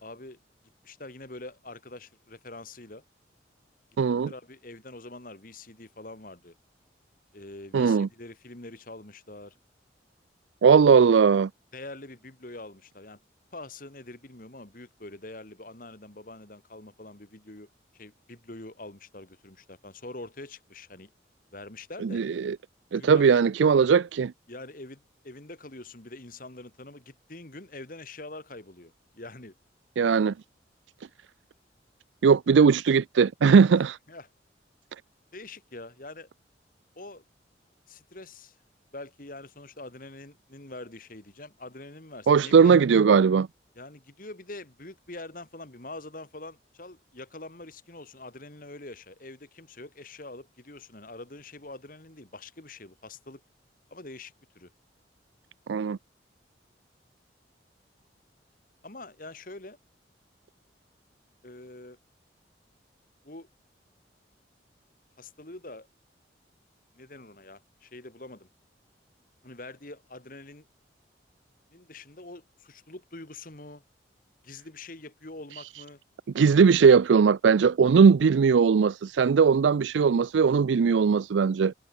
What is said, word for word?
Abi gitmişler yine böyle arkadaş referansıyla. Hı. Gitmişler abi evden, o zamanlar V C D falan vardı. Ee, Hı. V C D'leri, filmleri çalmışlar. Allah Allah. Değerli bir bibloyu almışlar. Yani pahası nedir bilmiyorum ama büyük, böyle değerli bir anneanneden babaanneden kalma falan bir videoyu, şey bibloyu almışlar götürmüşler falan. Sonra ortaya çıkmış, hani vermişler de E, e tabii dünyanın, yani kim alacak ki? yani evin evinde kalıyorsun, bir de insanların tanımı, gittiğin gün evden eşyalar kayboluyor. Yani Yani. Yok bir de uçtu gitti. ya, değişik ya. Yani o stres belki, yani sonuçta adrenalinin verdiği şey diyeceğim. Adrenalin versin. Niye Hoşlarına bilmiyorum. gidiyor galiba. Yani gidiyor, bir de büyük bir yerden falan, bir mağazadan falan çal, yakalanma riskin olsun. Adrenalini öyle yaşa. Evde kimse yok, eşya alıp gidiyorsun. Yani aradığın şey bu adrenalin değil, başka bir şey bu. Hastalık ama değişik bir türü. Aynen. Ama yani şöyle, e, bu hastalığı da, neden ona ya, şeyi de bulamadım. Hani verdiği adrenalinin dışında o suçluluk duygusu mu? Gizli bir şey yapıyor olmak mı? Gizli bir şey yapıyor olmak bence. Onun bilmiyor olması. Sende ondan bir şey olması ve onun bilmiyor olması bence.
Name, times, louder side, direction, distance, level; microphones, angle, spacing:
voice 1, 0.0-0.4 0.8-3.0 4.2-6.5 7.3-9.5 11.3-11.4 11.7-13.2 13.5-21.1 21.5-22.2 22.9-23.3 24.5-29.5 34.1-34.3 35.3-36.3 37.0-37.2 37.9-38.6 38.9-42.8 43.8-53.4 53.9-54.7 58.8-59.8 61.4-62.0 63.2-63.5 65.2-65.9 66.9-68.5 69.4-70.7 71.7-73.8 74.4-76.0, left 2 dB, 50° left, 2.3 m, -44 dB
voice 2, 4.0-4.3 7.7-8.1 10.6-11.5 22.0-22.6 22.9-24.3 30.0-30.3 32.2-34.0 42.3-43.5 55.7-56.0 76.3-81.7, right 6 dB, 90° right, 0.4 m, -19 dB
head